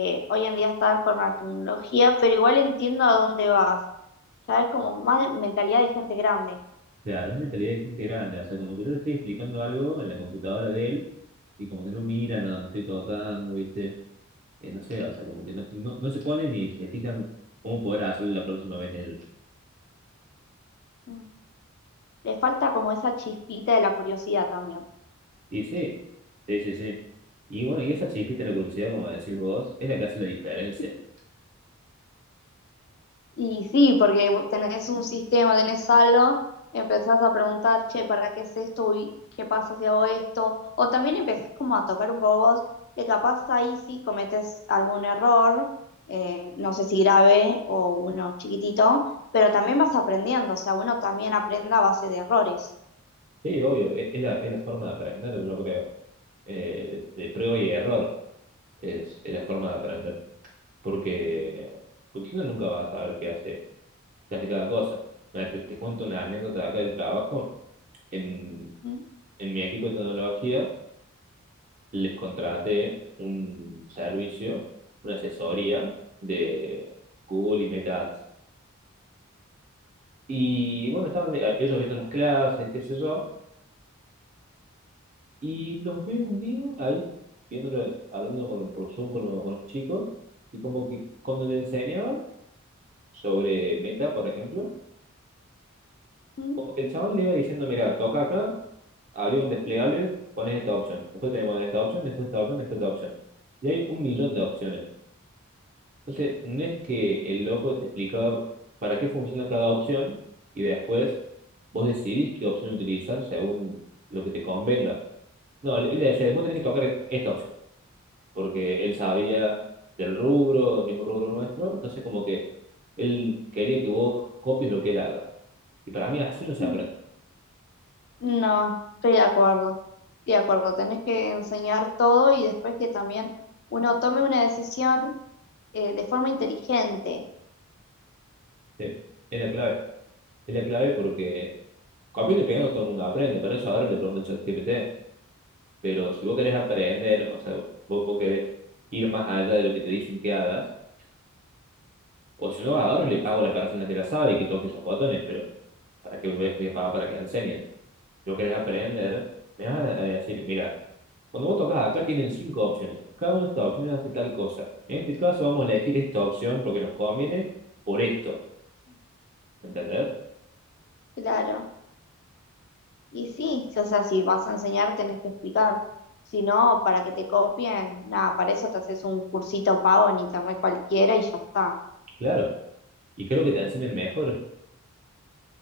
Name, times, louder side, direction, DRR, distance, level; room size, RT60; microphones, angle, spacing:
voice 1, 0.0-3.8 4.5-6.6 21.1-21.3 22.2-24.8 33.4-36.4 36.7-39.1 39.4-42.6 43.0-45.6 46.1-49.0 49.3-52.7 68.8-69.0 96.4-96.6 126.6-126.8 128.2-128.7 129.0-129.8 130.3-133.3 133.7-135.1 135.7-137.2 171.2-171.6 173.1-175.2 175.4-175.8 176.3-181.3 181.5-181.7, left 3 dB, 50° left, 6 dB, 0.3 m, -23 dB
voice 2, 7.0-11.0 11.6-13.9 14.6-17.3 17.6-19.2 25.5-26.0 26.5-27.0 27.5-30.9 53.4-55.9 56.5-58.2 58.8-60.2 60.8-61.8 62.1-63.6 64.3-65.0 65.3-67.5 68.1-68.7 69.4-70.7 71.9-74.6 75.0-75.9 76.2-76.9 77.3-78.1 80.3-83.2 85.4-87.1 87.5-90.1 90.5-92.2 93.1-94.7 96.6-98.6 99.1-103.1 103.6-104.8 106.1-108.5 108.8-110.1 110.6-111.2 111.7-113.8 114.1-115.0 115.6-117.5 118.3-119.6 120.0-122.5 123.0-125.3 125.9-126.8 138.8-138.9 139.3-139.9 140.5-141.5 142.1-144.9 145.8-148.5 148.9-150.7 152.4-155.5 156.0-157.6 158.3-159.3 159.6-160.7 161.3-167.4 167.9-168.4 169.6-170.1 182.2-182.5 183.2-184.3, equal, 35° right, -2 dB, 0.4 m, -28 dB
2.7 x 2.6 x 2.8 m, 0.75 s
head